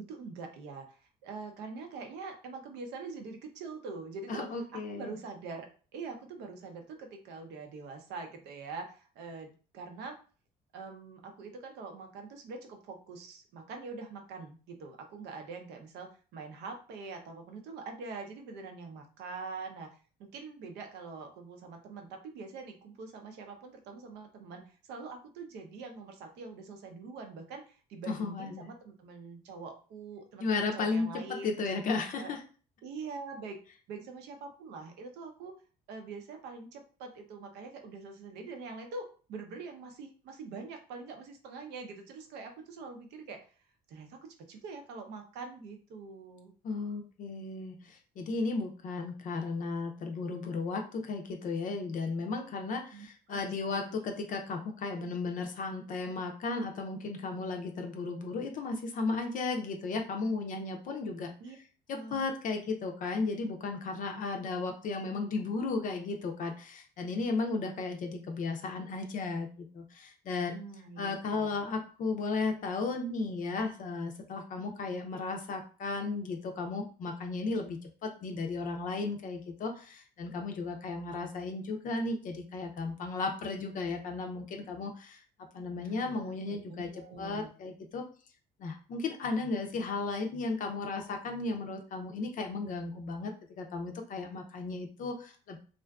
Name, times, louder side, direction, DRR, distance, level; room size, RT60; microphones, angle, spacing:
voice 1, 0.0-4.5 4.7-10.2 10.7-19.9 20.2-32.3 32.8-33.6 33.9-35.6 35.9-43.5 43.9-46.5 52.9-54.1 61.4-61.6 61.9-62.2 70.4-71.6 85.7-87.5, right 4 dB, 80° right, 4 dB, 0.6 m, -44 dB
voice 2, 4.3-5.2 28.1-28.7 30.4-32.4 46.6-61.3 61.9-69.5 69.7-70.6 71.0-85.2 85.5-86.9 87.2-88.1 88.6-95.6, left 3 dB, 50° left, 4 dB, 0.5 m, -35 dB
2.5 x 2.4 x 2.2 m, 0.39 s
cardioid pair, 110°, 17 cm